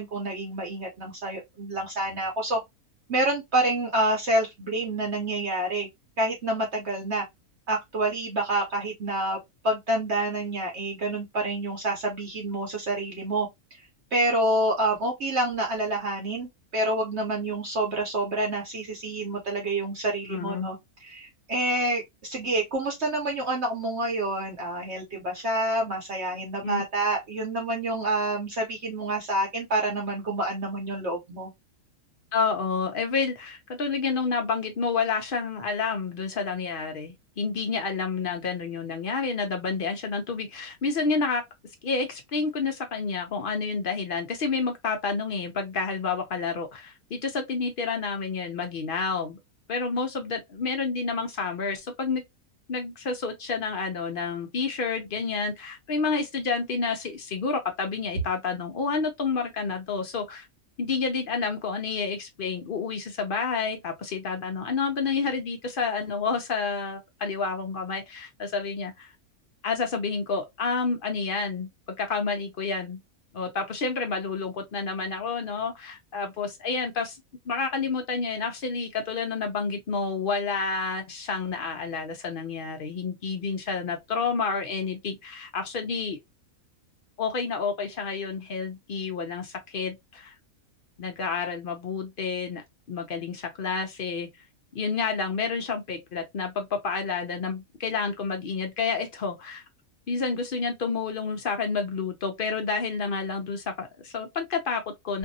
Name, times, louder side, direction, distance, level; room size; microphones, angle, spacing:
voice 1, 0.0-2.6 3.1-5.9 6.2-7.2 7.7-9.4 9.6-13.5 14.1-20.8 21.0-31.5, right 1 dB, 55° right, 0.9 m, -28 dB
voice 2, 20.3-20.7 26.6-26.8 32.3-41.4 41.8-49.4 49.7-52.2 52.7-60.5 60.8-69.1 69.6-73.0 73.3-77.2 77.5-86.2 87.2-90.3 91.0-94.3 94.7-99.6 100.1-105.2, left 4 dB, 60° left, 0.5 m, -29 dB
2.6 x 2.5 x 2.6 m
omnidirectional pair, 1.6 m